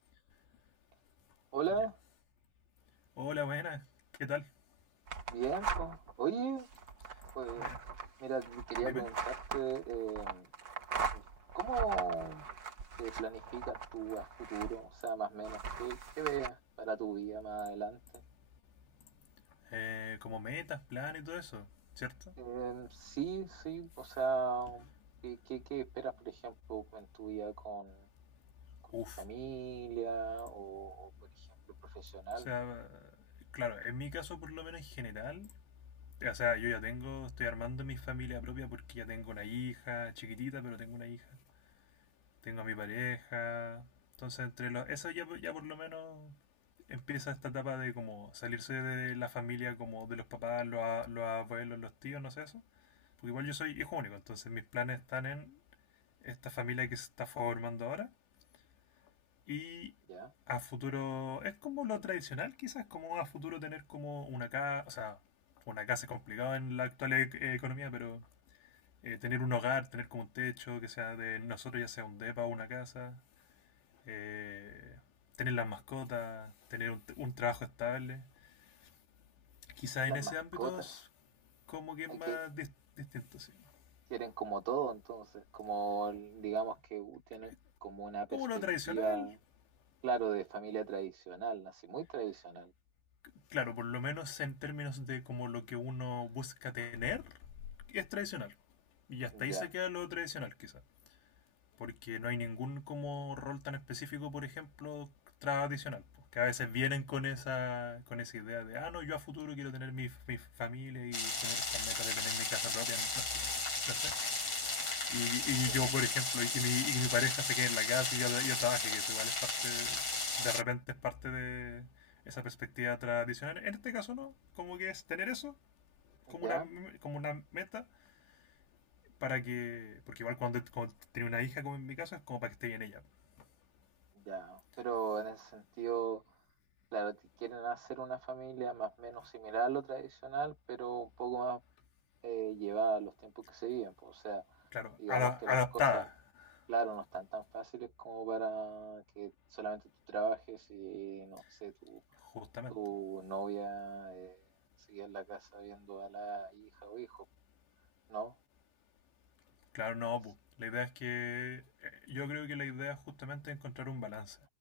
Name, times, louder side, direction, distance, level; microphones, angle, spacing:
voice 1, 1.5-2.0 5.3-6.7 7.4-7.7 8.2-10.5 11.1-11.2 11.5-12.5 13.0-18.2 22.4-24.9 25.2-28.1 29.2-31.1 31.4-31.5 31.8-32.5 60.1-60.3 80.1-81.0 82.1-82.4 84.1-87.5 87.8-89.4 90.0-92.7 99.3-99.7 115.7-115.9 126.3-126.7 134.2-136.2 136.9-141.6 142.2-144.4 145.0-146.0 146.7-152.0 152.7-154.4 154.9-157.2 158.1-158.4, right 6 dB, 80° right, 6.5 m, -38 dB
voice 2, 3.2-3.9 4.2-4.5 7.6-7.8 8.8-9.1 19.7-21.7 22.0-22.2 28.9-29.2 32.5-33.1 33.5-35.5 36.2-41.2 42.5-43.9 44.2-46.4 46.9-52.6 53.2-55.5 56.2-58.1 59.5-59.9 60.5-65.2 65.7-68.2 69.0-73.2 74.1-75.0 75.4-78.3 79.8-81.0 81.7-83.5 88.3-89.3 93.5-97.3 97.9-98.5 99.1-100.7 101.8-105.1 105.4-106.0 106.4-113.5 113.9-114.1 115.1-120.1 120.4-121.9 122.3-125.5 126.3-127.8 129.2-133.0 144.7-146.1 152.3-152.8 159.8-164.4, left 6 dB, 90° left, 4.7 m, -38 dB
sound 1, 5.1-6.1 6.6-15.0 15.4-16.5, right 5 dB, 55° right, 1.2 m, -41 dB
sound 2, 111.1-120.6, left 3 dB, 35° left, 8.5 m, -35 dB
omnidirectional pair, 4.8 m